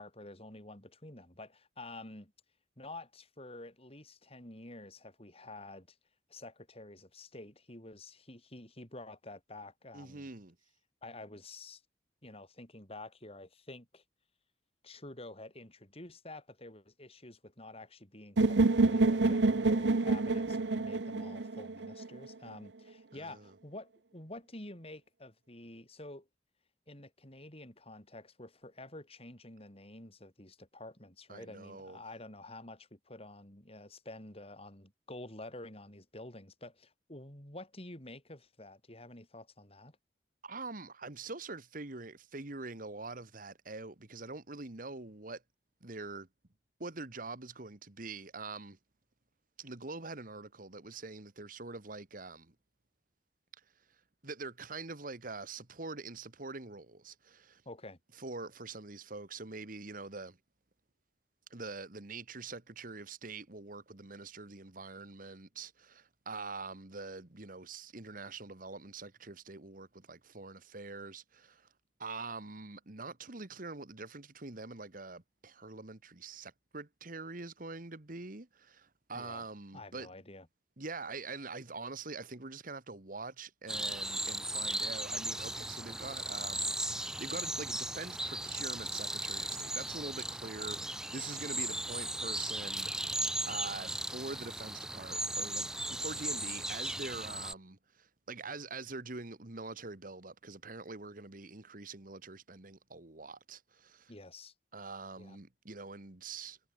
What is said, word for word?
Harper. There's only one between them. But um, not for at least ten years have we had secretaries of state. He was he he he brought that back. Um, mm-hmm. I, I was, you know, thinking back here. I think Trudeau had introduced that, but there was issues with not actually being cabinet, so he made them all full ministers. Um, yeah. Uh, what what do you make of the so? In the Canadian context, we're forever changing the names of these departments, right? I, I mean, I don't know how much we put on, uh, spend uh, on gold lettering on these buildings, but what do you make of that? Do you have any thoughts on that? Um, I'm still sort of figuring figuring a lot of that out because I don't really know what their what their job is going to be. Um, the Globe had an article that was saying that they're sort of like um. that they're kind of like uh support in supporting roles okay for for some of these folks. So maybe, you know, the the the nature secretary of state will work with the minister of the environment. Um the you know international development secretary of state will work with like foreign affairs. Um not totally clear on what the difference between them and like a parliamentary secretary is going to be. um I have but no idea. Yeah, I and I honestly I think we're just gonna have to watch and, and find out. I mean, okay, so they've got um, they've got a, like a defense procurement secretary. That's a little bit clear. This is gonna be the point person uh, for the defense department or like, for D and D as they're um like as as they're doing military buildup, because apparently we're gonna be increasing military spending a lot. Yes. Um, yeah. You know, and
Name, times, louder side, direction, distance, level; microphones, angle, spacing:
voice 1, 0.0-2.3 2.8-6.0 6.3-10.3 11.0-11.8 12.2-14.0 14.8-26.3 26.9-40.0 57.7-58.0 79.1-79.4 79.7-80.5 104.1-104.5 105.2-105.4, left 2 dB, 35° left, 5.8 m, -49 dB
voice 2, 9.9-10.5 23.1-23.5 31.3-32.0 40.4-45.4 45.8-46.3 46.8-48.8 49.6-52.5 54.2-57.6 58.2-60.4 61.5-71.7 72.0-80.1 80.8-93.2 93.5-104.1 104.7-106.6, right 3 dB, 50° right, 1.7 m, -44 dB
sound 1, 18.4-22.3, right 2 dB, 75° right, 0.9 m, -28 dB
sound 2, 83.7-97.5, right 1 dB, 5° right, 0.5 m, -37 dB
head